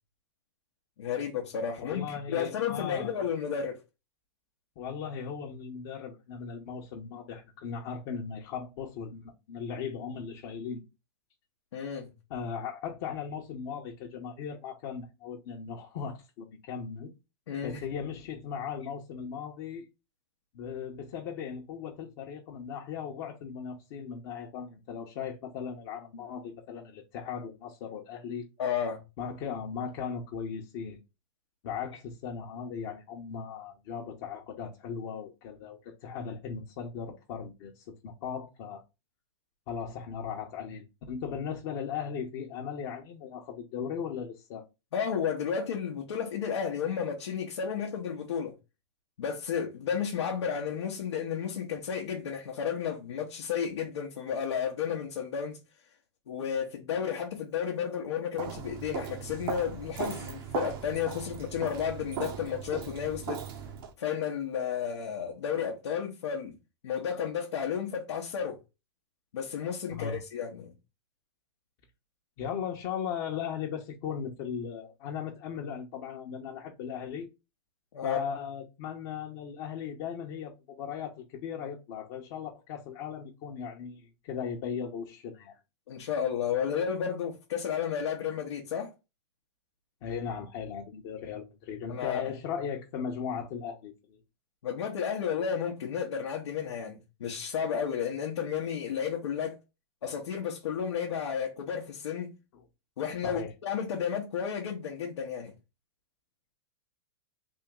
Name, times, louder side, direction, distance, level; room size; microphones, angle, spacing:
voice 1, 1.0-3.8 11.7-12.1 17.5-17.8 28.6-29.0 44.9-48.6 49.2-55.6 56.3-63.5 64.0-66.6 66.8-68.6 69.3-70.7 77.9-78.2 85.9-88.9 91.9-92.2 94.6-99.6 100.0-102.4 103.0-105.5, left 7 dB, 80° left, 1.0 m, -32 dB
voice 2, 1.8-3.3 4.8-10.8 12.3-17.1 17.6-19.8 20.5-28.5 29.2-31.0 31.6-38.8 39.7-44.6 69.9-70.2 72.4-77.3 78.0-85.6 90.0-94.2 103.2-103.5, left 7 dB, 50° left, 1.0 m, -38 dB
Walk footsteps, 58.4-63.9, right 8 dB, 60° right, 0.9 m, -38 dB
3.7 x 2.8 x 3.6 m
hypercardioid pair, 135°, 14 cm